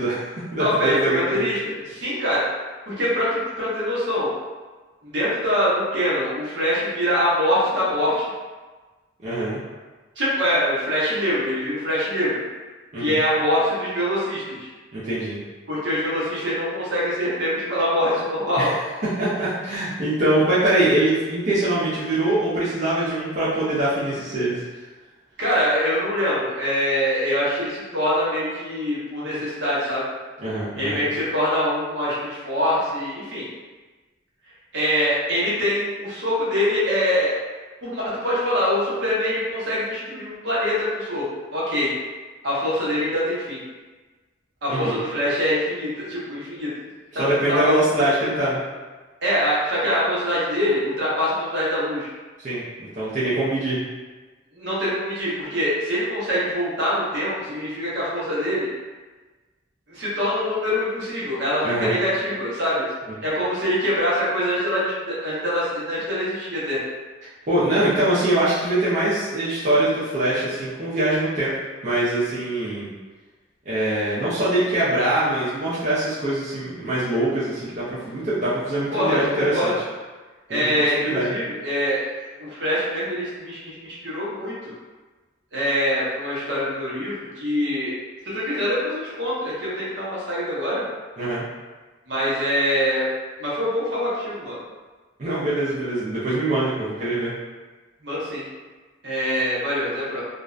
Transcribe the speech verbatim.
Não, velho, foi muito triste. Sim, cara. Porque pra, pra ter noção, dentro da, do canon, o Flash vira a morte da morte. Uhum. Tipo, é, o Flash negro, ele vira o Flash negro. Uhum. Que é a morte dos velocistas. Entendi. Porque os velocistas não conseguem ser pegos pela morte normal. Então, mas peraí, ele intencionalmente virou ou precisava de um para poder dar fim nesses seres? Cara, eu não lembro. É, eu acho que ele se torna meio que por necessidade, sabe? Uhum. Ele meio que se torna um com as fortes, enfim. É, ele tem. O soco dele é. Tu pode falar, o Superman consegue destruir o planeta com o soco. Ok. A força dele ainda tem fim. A força uhum. do Flash é infinita, tipo, infinita. Só depende da velocidade que ele tá. É, a, só que a velocidade dele ultrapassa a velocidade da luz. Sim, então não tem nem como medir. Não tem como medir, porque se ele consegue voltar no tempo, significa que a força dele se torna um número impossível, ela fica uhum. negativa, sabe? Uhum. É como se ele quebrasse a coisa antes dela, antes dela, antes dela existir até. Pô, não, então assim, eu acho que devia ter mais histórias do Flash, assim, com viagem no tempo, mas assim, é, não só dele quebrar, mas mostrar essas coisas assim, mais loucas, assim, que dá pra, muita, dá pra fazer muita viagem interessante. É, é, o Flash mesmo, me inspirou muito é, uma história do meu livro, que se tu quiser depois eu te conto, é que eu tenho que dar uma saída agora, uhum. mas é, mas foi bom falar contigo, mano. Não, beleza, beleza, depois me manda, pô, eu quero ver. Manda sim. É, valeu, até a próxima.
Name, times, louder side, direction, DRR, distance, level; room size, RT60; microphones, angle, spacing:
voice 1, 0.0-1.4 9.2-9.6 12.9-13.2 14.9-15.4 18.6-18.7 19.2-24.6 30.4-31.0 44.7-45.0 47.1-48.6 52.4-52.6 52.9-53.8 61.6-61.9 67.5-71.5 71.8-72.9 73.7-79.7 80.5-80.6 81.0-81.3 91.2-91.5 95.2-97.3, right 1 dB, 40° right, -10 dB, 0.5 m, -23 dB
voice 2, 0.6-2.4 2.9-4.3 5.0-8.2 10.2-12.4 13.0-14.7 15.7-18.7 25.4-30.0 30.8-33.5 34.7-37.4 37.8-41.3 41.5-41.9 42.4-43.6 44.6-46.7 47.1-47.2 47.5-47.7 49.2-52.1 54.5-58.7 59.9-62.9 63.2-66.8 78.9-79.7 80.5-82.0 82.4-84.7 85.5-87.9 88.2-90.8 92.1-93.1 93.4-94.6 98.0-98.4 99.0-100.2, equal, 70° right, -8 dB, 0.8 m, -24 dB
2.5 x 2.1 x 2.4 m, 1.3 s
head